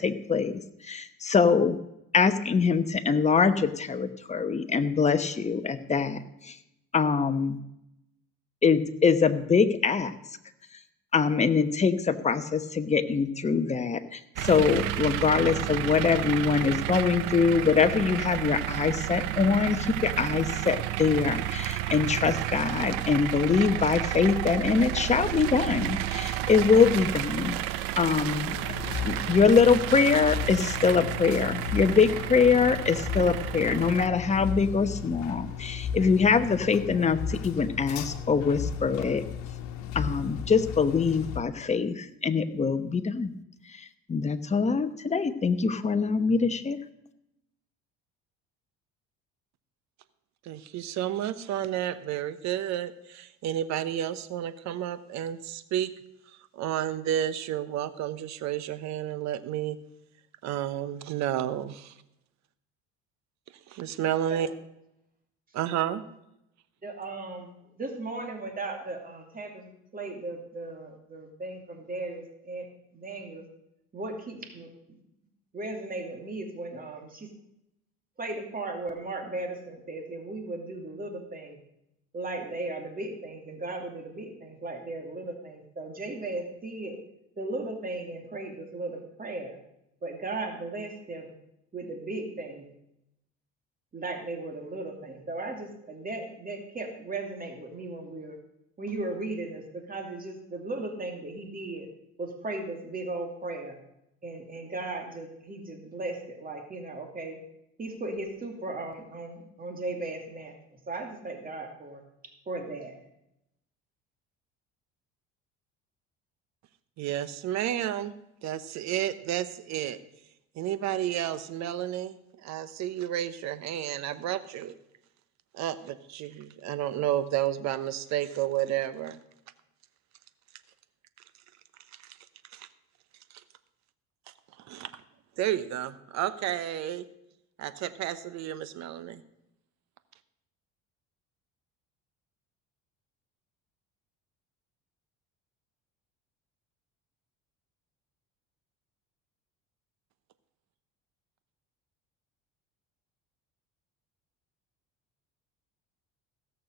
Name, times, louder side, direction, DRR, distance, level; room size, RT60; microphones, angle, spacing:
voice 1, 0.0-1.8 2.1-6.5 6.9-7.6 8.6-10.1 11.1-27.5 28.0-28.6 29.0-39.2 39.9-43.3 44.1-46.8, left 5 dB, 20° left, 10 dB, 1.0 m, -24 dB
sound 1, 14.4-34.1, right 14 dB, 85° right, 0.8 m, -32 dB
sound 2, 28.5-41.4, left 7 dB, 70° left, 1.4 m, -35 dB
voice 2, 50.4-55.9 56.5-59.8 60.4-61.9 63.7-64.5 65.5-66.0 117.0-118.1 118.4-120.0 120.6-124.7 125.5-129.2 132.5-132.7 134.7-134.9 135.4-137.0 137.6-139.2, right 11 dB, 65° right, 13 dB, 1.0 m, -31 dB
voice 3, 66.8-67.5 67.8-72.7 72.9-73.4 73.9-75.0 75.5-77.3 78.2-81.6 82.1-87.0 87.4-89.6 90.0-91.3 91.7-92.7 93.9-98.4 98.8-101.9 102.2-103.8 104.2-107.4 107.8-110.5 110.9-112.0 112.5-112.9, right 2 dB, 30° right, 3 dB, 2.6 m, -36 dB
16.0 x 6.7 x 6.5 m, 0.82 s
supercardioid pair, 90°, 30 cm